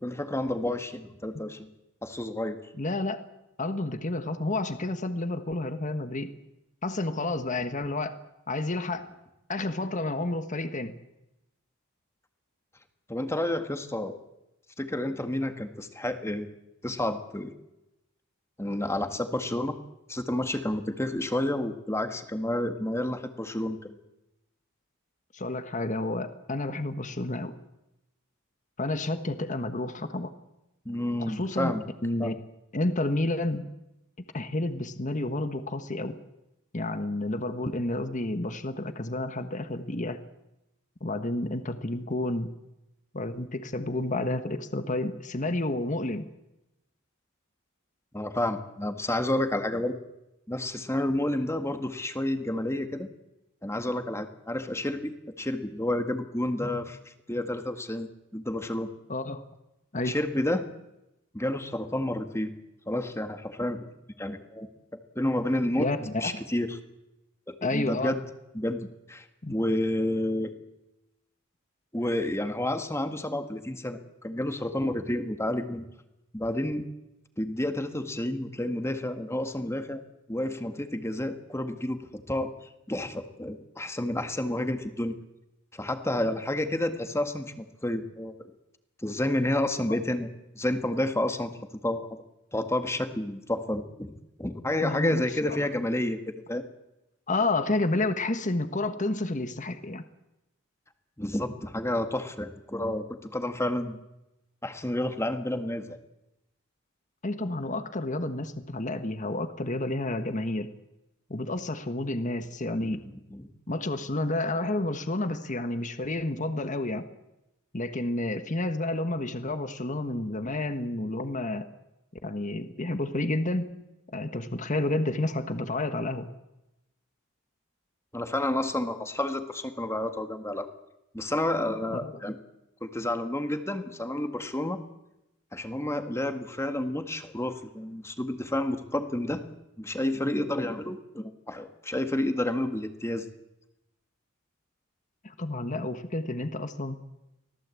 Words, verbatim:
كنت فاكره عنده اربعة وعشرين او تلاتة وعشرين، حاسه صغير. لا لا، ارنولد ده كبر خلاص، ما هو عشان كده ساب ليفربول وهيروح ريال مدريد. حاسس انه خلاص بقى، يعني فاهم اللي هو عايز يلحق اخر فتره من عمره في فريق تاني. طب انت رايك يا اسطى، تفتكر انتر ميلان كانت تستحق تصعد إن على حساب برشلونه؟ حسيت الماتش كان متكافئ شويه، وبالعكس كان ميال ميال ناحيه برشلونه كده. مش هقول لك حاجه، هو انا بحب برشلونه قوي، فانا شهادتي هتبقى مجروحه طبعا. امم خصوصا فاهم ان فاهم. انتر ميلان اتأهلت بسيناريو برضه قاسي قوي. يعني ان ليفربول، ان قصدي برشلونة تبقى كسبانة لحد اخر دقيقة، وبعدين انتر تجيب جون، وبعدين تكسب بجون بعدها في الاكسترا تايم. سيناريو مؤلم. انا فاهم، انا بس عايز اقول لك على حاجه برضه. نفس السيناريو المؤلم ده برضه في شويه جماليه كده. انا عايز اقول لك على حاجه، عارف اشيربي اتشيربي اللي هو اللي جاب الجون ده في الدقيقه تلاتة وتسعين ضد برشلونه؟ اه. اتشيربي ايوه. ده جاله السرطان مرتين خلاص، يعني حرفيا يعني بينه وما بين الموت يعني مش اه. كتير. ده ايوه بجد اه. بجد. و... ويعني هو اصلا عنده سبعة وثلاثين سنه، كان جاله سرطان مرتين وتعالج منه. بعدين في الدقيقه تلاتة وتسعين وتلاقي المدافع اللي هو اصلا مدافع واقف في منطقه الجزاء، الكره بتجيله بيحطها تحفه، احسن من احسن مهاجم في الدنيا. فحتى يعني حاجه كده تحسها اصلا مش منطقيه. هو انت ازاي من هنا اصلا بقيت هنا؟ ازاي انت مدافع اصلا تحطها تحطها بالشكل التحفه ده؟ حاجه حاجه زي بص كده فيها بقى، جماليه كده، فاهم؟ اه فيها جماليه، وتحس ان الكرة بتنصف اللي يستحق يعني. بالظبط، حاجه تحفه يعني. الكره كره القدم فعلا احسن رياضه في العالم بلا منازع. اي طبعا، واكتر رياضه الناس متعلقه بيها، واكتر رياضه ليها جماهير، وبتاثر في مود الناس يعني. ماتش برشلونه ده، انا بحب برشلونه بس يعني مش فريقي المفضل قوي يعني. لكن في ناس بقى اللي هم بيشجعوا برشلونه من زمان، واللي هم يعني بيحبوا الفريق جدا. آه، انت مش متخيل بجد، في ناس كانت بتعيط على القهوه. انا فعلا اصلا اصحابي ذات نفسهم كانوا بيعيطوا جنبي على القهوة. بس انا انا يعني كنت زعلان لهم جدا، زعلان لبرشلونه عشان هم لعبوا فعلا ماتش خرافي. يعني اسلوب الدفاع المتقدم ده مش اي فريق يقدر يعمله، مش اي فريق يقدر يعمله بالامتياز ده. طبعا لا، وفكره ان انت اصلا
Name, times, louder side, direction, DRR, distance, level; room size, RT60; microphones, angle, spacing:
voice 1, 0.0-1.7 2.0-2.6 13.1-14.2 14.8-16.5 16.8-17.5 18.6-19.8 20.1-24.0 30.8-31.8 32.2-32.3 48.1-50.0 50.5-53.1 53.6-58.9 60.0-60.7 61.3-62.5 62.9-63.9 64.2-64.7 65.1-65.9 66.1-66.8 67.5-68.2 68.5-70.5 71.9-75.8 76.3-76.8 77.4-80.0 80.3-82.5 82.9-85.1 85.7-88.3 89.0-90.3 90.5-91.5 91.8-92.1 92.5-96.6 101.2-104.0 104.6-106.0 112.8-113.0 113.3-113.5 128.1-130.7 131.1-132.4 132.8-134.8 135.5-139.4 139.8-143.3, left 1 dB, 10° left, 8 dB, 1.8 m, -30 dB
voice 2, 2.8-3.2 3.6-6.3 6.8-8.2 8.5-9.1 9.5-11.0 25.3-27.5 28.8-30.3 31.2-31.7 32.0-32.4 32.7-33.7 34.3-36.2 36.7-40.2 41.0-42.5 43.1-46.3 59.1-59.4 59.9-60.2 65.8-66.3 67.6-68.2 69.4-69.6 89.9-90.0 94.8-95.6 97.3-100.0 107.2-110.7 111.3-113.1 113.7-117.1 117.7-121.7 122.2-123.7 124.1-126.3 131.9-132.1 145.2-147.0, left 2 dB, 35° left, 10 dB, 1.3 m, -30 dB
25.0 x 17.5 x 8.4 m, 0.92 s
head